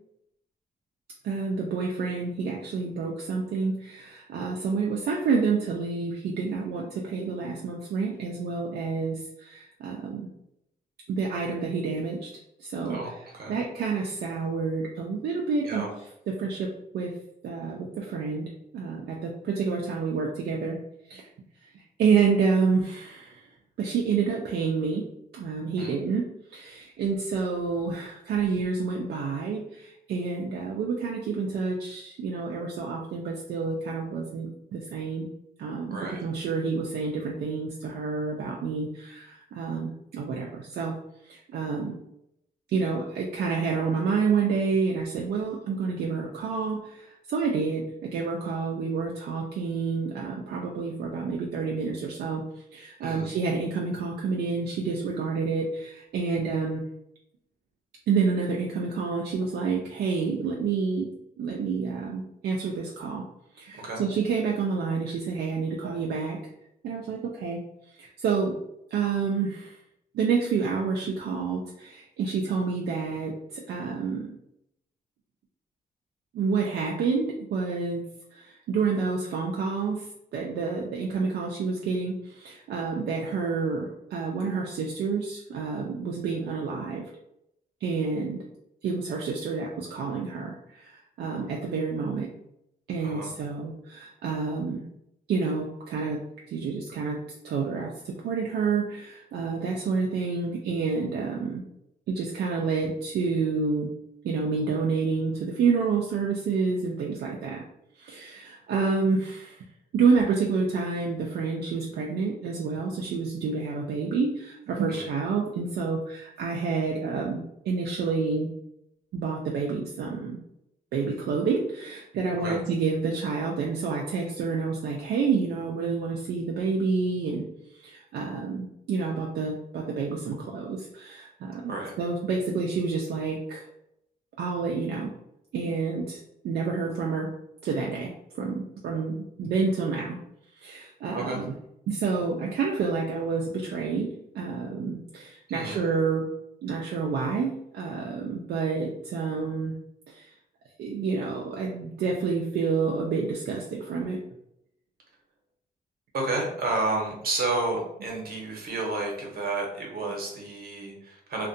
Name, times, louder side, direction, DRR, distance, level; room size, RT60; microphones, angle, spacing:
voice 1, 1.2-10.3 11.1-12.3 12.6-13.0 13.5-15.9 16.3-17.1 17.4-20.8 21.1-21.3 22.0-23.5 23.8-25.1 25.3-26.3 26.5-35.3 35.6-40.9 41.2-41.9 42.7-52.4 52.7-56.8 58.1-63.2 63.6-66.4 66.8-67.6 68.0-68.6 68.9-69.8 70.1-74.4 76.3-78.0 78.3-80.1 80.3-87.0 87.8-88.4 88.8-92.3 92.9-94.8 95.3-96.2 96.5-101.6 102.1-103.9 104.2-107.6 108.0-109.6 109.9-118.5 119.1-120.4 120.9-127.5 127.7-133.6 134.4-135.1 135.5-136.2 136.4-137.3 137.6-138.1 138.4-140.2 140.6-141.5 141.9-146.3 146.6-149.7 150.1-150.3 150.8-154.2, right 5 dB, 85° right, -1 dB, 0.4 m, -29 dB
voice 2, 12.9-13.5 15.7-15.9 25.7-26.0 35.9-36.2 53.0-53.3 63.7-64.0 93.0-93.3 114.8-115.1 122.4-122.6 131.7-131.9 141.1-141.4 145.5-145.8 156.1-161.5, right 2 dB, 65° right, 0 dB, 0.8 m, -31 dB
2.5 x 2.1 x 2.6 m, 0.78 s
cardioid pair, 100°, 16 cm